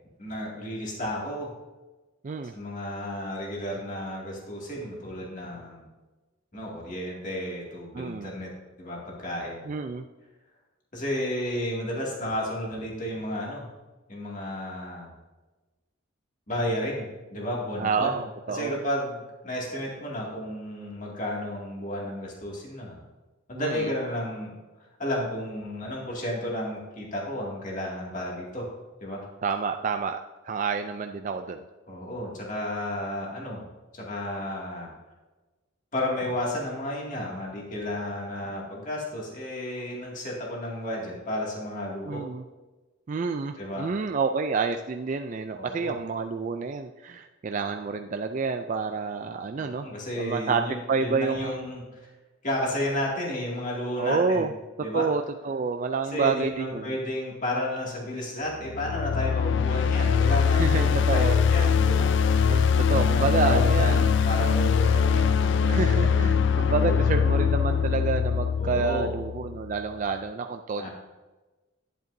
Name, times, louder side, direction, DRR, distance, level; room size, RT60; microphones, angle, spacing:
voice 1, 0.2-1.5 2.5-5.8 6.5-8.5 8.8-9.7 10.9-13.7 14.1-15.1 16.5-18.2 18.5-23.0 23.5-24.6 25.0-28.7 29.0-29.3 31.9-33.6 33.9-34.9 35.9-42.2 43.6-43.9 45.6-46.0 49.6-52.1 52.4-54.5 54.8-55.1 56.1-62.1 62.9-66.5 66.8-67.3 68.6-69.1 70.8-70.9, left 1 dB, 35° left, -3 dB, 2.2 m, -32 dB
voice 2, 7.9-8.3 9.7-10.0 17.8-18.7 23.5-23.9 29.4-31.6 42.1-42.4 43.1-49.9 50.2-50.6 50.9-51.6 54.0-54.5 54.9-56.9 60.6-61.3 62.5-64.1 65.7-70.9, right 4 dB, 35° right, 6 dB, 0.3 m, -28 dB
sound 1, 58.7-69.7, left 6 dB, 55° left, 0.3 m, -22 dB
10.5 x 9.0 x 2.7 m, 1.2 s
head